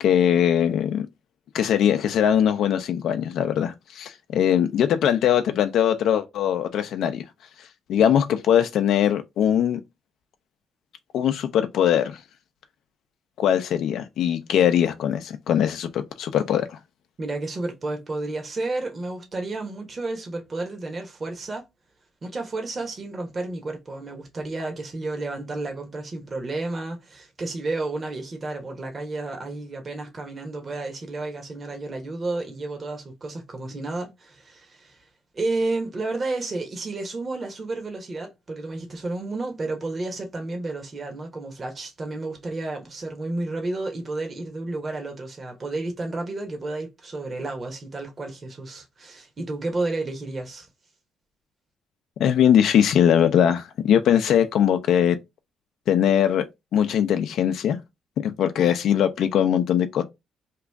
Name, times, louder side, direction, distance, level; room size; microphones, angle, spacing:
voice 1, 0.0-1.1 1.5-7.2 7.9-9.8 11.1-12.2 13.4-16.8 52.2-55.2 55.9-56.5 56.7-57.8 58.2-60.0, left 9 dB, 75° left, 0.4 m, -21 dB
voice 2, 17.2-21.6 22.2-35.0 35.3-50.7, right 2 dB, 35° right, 1.1 m, -31 dB
2.9 x 2.4 x 3.4 m
cardioid pair, 90°, 0 cm